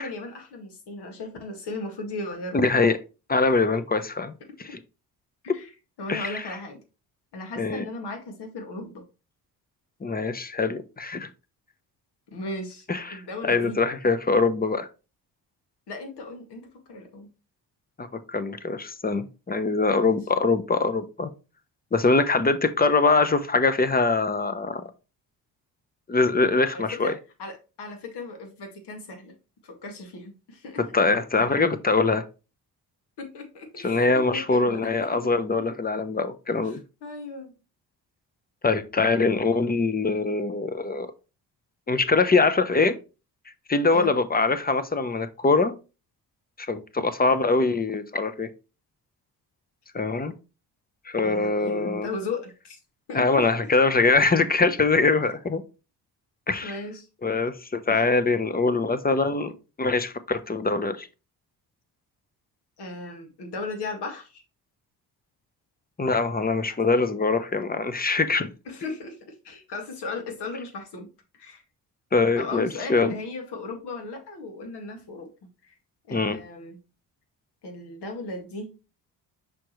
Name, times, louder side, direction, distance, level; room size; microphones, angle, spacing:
voice 1, 0.0-2.7 4.7-4.8 5.4-5.7 6.0-6.8 7.3-9.0 12.3-12.9 13.1-13.8 15.9-17.3 20.0-20.1 26.7-29.3 29.6-30.8 33.2-35.2 36.6-37.5 41.9-42.0 43.9-44.1 51.2-52.8 53.1-53.4 56.6-57.1 57.9-58.1 62.8-64.4 68.7-69.2 69.4-71.1 71.3-71.6 72.4-75.3 75.6-75.7 76.1-76.8 77.6-78.7, left 2 dB, 65° left, 2.1 m, -36 dB
voice 2, 2.5-3.0 3.3-4.8 5.5-5.6 6.1-6.5 7.6-7.8 10.0-11.3 12.9-14.9 18.0-21.3 21.9-24.8 26.1-27.1 30.8-32.2 33.8-36.8 38.6-41.1 41.9-43.0 43.7-45.7 46.6-48.5 49.9-50.4 51.1-52.1 53.1-55.6 56.5-56.8 57.2-59.5 59.8-61.1 66.0-68.5 72.1-73.1 76.1-76.4, left 3 dB, 20° left, 0.8 m, -23 dB
6.0 x 5.0 x 3.1 m
supercardioid pair, 65°, 43 cm